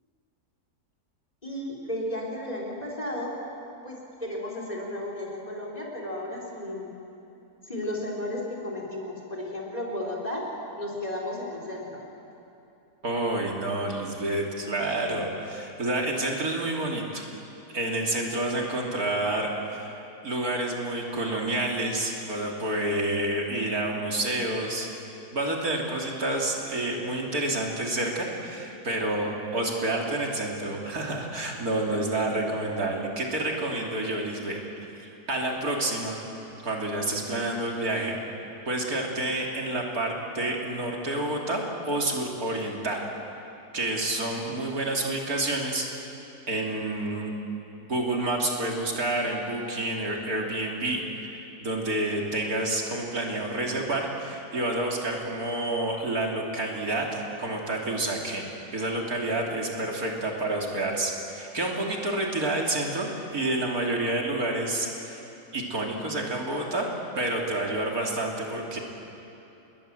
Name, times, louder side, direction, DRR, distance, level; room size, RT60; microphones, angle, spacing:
voice 1, 1.4-3.4 3.8-6.9 7.7-10.5 10.8-12.0, left 1 dB, 25° left, -1 dB, 4.5 m, -34 dB
voice 2, 13.0-17.2 17.7-19.9 20.2-24.9 25.3-34.6 35.0-36.2 36.6-38.2 38.6-43.1 43.7-45.9 46.5-47.3 47.9-51.0 51.3-65.3 65.5-66.9 67.2-68.8, right 1 dB, 65° right, -1 dB, 3.3 m, -29 dB
29.0 x 21.5 x 7.7 m, 3.0 s
omnidirectional pair, 1.7 m